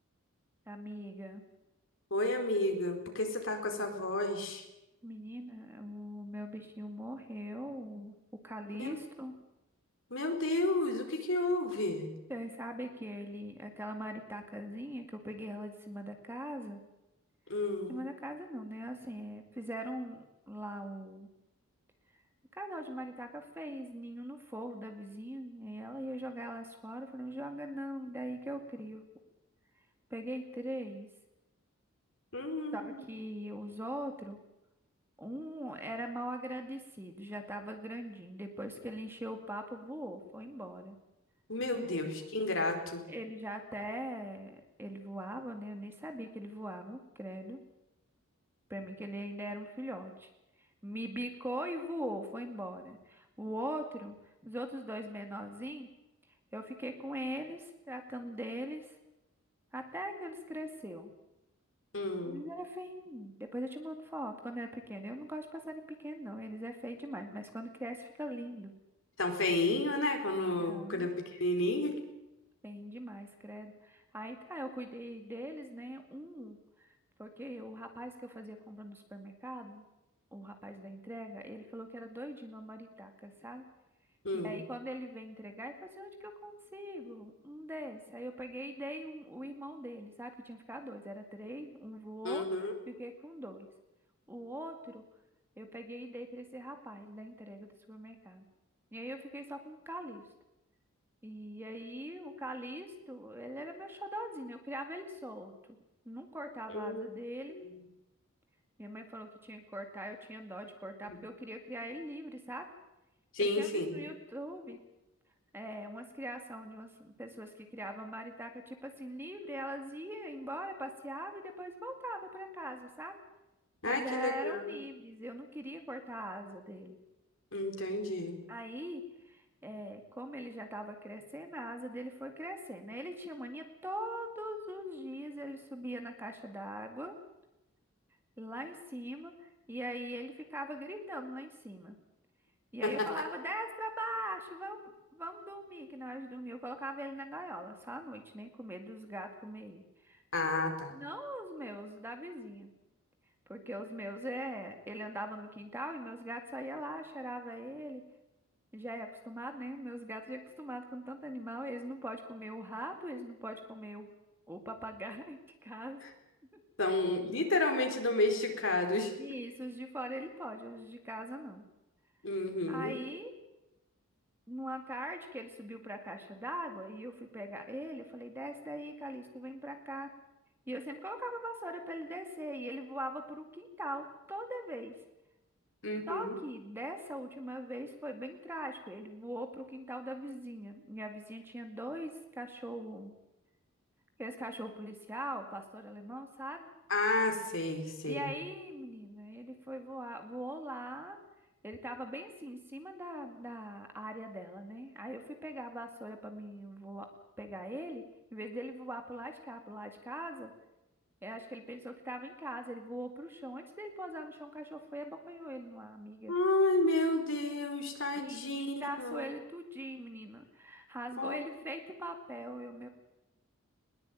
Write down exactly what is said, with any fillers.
Amiga, Oi, amiga. Por que você tá com essa voz? menina, o meu bichinho morreu, o Meu, Calixto. meu Deus, o que que houve? Você sabe que ele, aquela maritacazinha que eu peguei ela de cima da casa? De cima da Hum, casa não, né? Assim, é, fizeram lá o, o casal de maritaca fez ninho no forro da vizinha, e ela ia jogar elas fora. Eu falei, não joga não, daí que eu crio. Peguei três, só hum, que os outros. Um era mal agradecido, já estava grandinho. Depois que ele encheu o papo, voou, foi embora. meu Deus, que ingrato. Ele já até, ele voava, né? Eu nem sabia que ele voava, credo. Pra mim que ele ainda era um filhote. Me bicou e voou, foi embora. O outro, os outros dois menorzinhos, eu fiquei com eles, tratando deles, até que eles cresceu. Eles Hum, eram feinhos. Depois eu te mando foto, quando era pequeno. Eu não gosto de passarinho pequeno, não. Eles é feio demais, mas quando cresce fica lindo. tão feinho, né? Quando, quando é pequenininho. Bem demais, credo. Aí tá, eu cuidei deles, né? Um, porque o rapaz que eu fazia compra no supermercado, o rapaz da entrega, ele falou que era doidinho numa maritaca, sabe? E aí Hum, quando ele veio entregar, ele falou assim, onde que eu consigo um desse? Aí eu peguei e dei um, o irmão dele, sabe? Que tinha ficado dois, era três, um voou, uhum. fiquei com dois. O outro, eu peguei e dei para esse rapaz da entrega do supermercado. E aí eu fiquei só com o Calixto. E aí o Calixto, ele era meu xodózinho, eu criava ele solto. Não cortava a asa dele. Hum. Minha mãe falou que tinha que cortar, eu tinha dó de cortar, porque eu queria criar ele livre, sabe? Eu Sim, tinha visto no sim. YouTube é, umas criações de umas pessoas que criavam maritaca, tipo assim, livre, elas iam embora, passeavam e depois voltavam para casa, sabe? Mas Ai, que eram legal. livres, eu não queria cortar a asa dele. Entendi. Aí, é, como ele já estava crescendo, a asa dele foi crescendo. Aí ele tinha mania, todos os dias ele subia na caixa d'água, lá em cima, e aí ele ficava gritando lá em cima. E aí eu falava, desce pra baixo, vamos, vamos dormir, que na hora de dormir eu colocava ele na gaiola, só à noite, nem com medo dos gatos comer ele. Ah, tá. Não os meus, da vizinha. Porque os meus, é, ele andava no quintal e meus gatos só iam lá, cheirava ele. Já é acostumado, né? Meus gatos já é acostumado com tanto animal, eles não podem comer o rato, eles não podem comer o, o papagaio de casa. São literalmente domesticados. E isso, os de fora ele pode, os de casa não. Uhum. Aí, numa tarde que ele subiu para a caixa d'água e eu fui pegar ele, eu falei, desce daí, Calixto, vem pra cá. E eu sempre colocava a vassoura para ele descer e ele voava para o quintal toda vez. Só que Uhum. dessa última vez foi bem trágico. Ele voou para o quintal da vizinha. Minha vizinha tinha dois cachorros, aqueles cachorro policial, pastor alemão, sabe? Ah, sei, E sei. aí, menina, ele foi voar, voou lá. Ele tava bem assim, em cima da, da área dela, né? Aí eu fui pegar a vassoura para mim voar, pegar ele. Em vez dele voar pro lado de cá, pro lado de casa, eu acho que ele pensou que tava em casa. Ele voou pro chão. Antes dele pousar no chão, o cachorro foi e abocanhou ele numa amiga. Ai, meu Deus, E traçou ele tadinho. tudinho, menina. Rasgou ele Oh, feito papel. Eu, meu...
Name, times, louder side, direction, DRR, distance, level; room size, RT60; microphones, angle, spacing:
voice 1, 0.7-1.4 5.0-8.1 8.4-9.3 12.3-16.8 17.9-21.3 22.5-29.0 30.1-31.1 32.7-34.4 35.2-41.0 41.7-41.9 43.1-47.6 48.7-50.3 50.6-55.9 56.5-59.0 59.7-61.1 62.3-68.7 70.6-71.1 72.6-76.9 77.2-79.8 80.3-83.6 84.4-93.7 94.3-95.0 95.6-98.4 98.9-100.3 101.2-105.5 106.1-107.6 108.8-112.7 113.4-114.8 115.5-123.2 123.9-127.0 128.5-137.1 138.4-142.0 142.7-150.6 150.9-152.7 153.5-158.0 158.7-164.1 164.5-166.0 166.8-166.9 169.2-171.6 172.7-173.3 174.5-180.1 180.7-184.9 186.1-193.1 194.2-196.7 198.0-201.2 201.6-207.1 207.4-208.0 208.3-210.5 211.2-216.3 218.1-222.9, equal, 10° right, 5 dB, 2.1 m, -42 dB
voice 2, 2.1-4.6 8.8-9.0 10.1-12.1 17.5-18.0 32.3-33.1 41.5-43.0 61.9-62.4 69.2-71.9 84.2-84.6 92.2-92.7 106.7-107.1 107.5-107.8 113.3-114.0 123.8-124.7 127.5-128.4 142.8-143.1 150.3-150.9 166.0-166.1 166.8-169.1 172.2-173.0 185.8-186.4 196.9-198.3 216.3-219.2 221.2-221.4, left 2 dB, 60° left, 3 dB, 4.4 m, -32 dB
21.0 x 19.5 x 9.1 m, 0.94 s
head